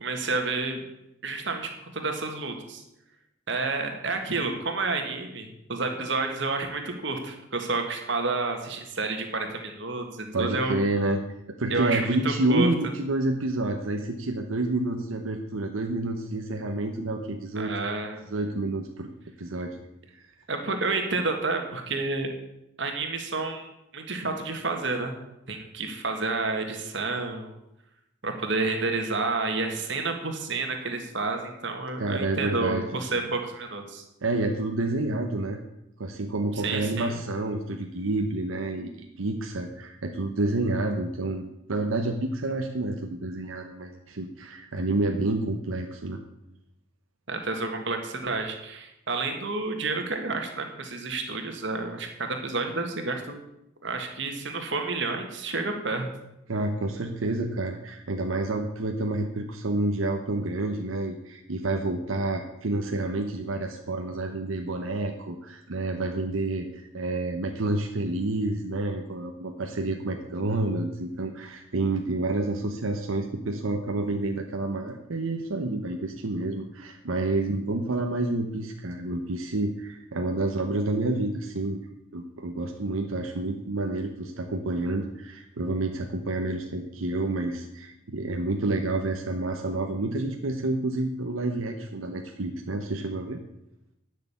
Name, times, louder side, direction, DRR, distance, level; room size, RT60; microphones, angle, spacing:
voice 1, 0.0-0.8 1.2-2.8 3.5-10.8 11.7-12.7 17.6-18.2 20.5-22.3 22.8-25.1 25.5-27.5 28.2-34.0 36.6-37.2 47.3-53.4 53.8-56.1, right 3 dB, 60° right, 4 dB, 1.8 m, -30 dB
voice 2, 10.3-11.2 11.6-17.7 18.3-19.1 19.4-19.8 20.1-20.3 32.0-32.8 34.2-35.6 36.0-46.2 56.5-81.8 82.1-93.4, right 2 dB, 85° right, 4 dB, 0.9 m, -29 dB
10.5 x 6.6 x 8.4 m, 0.88 s
head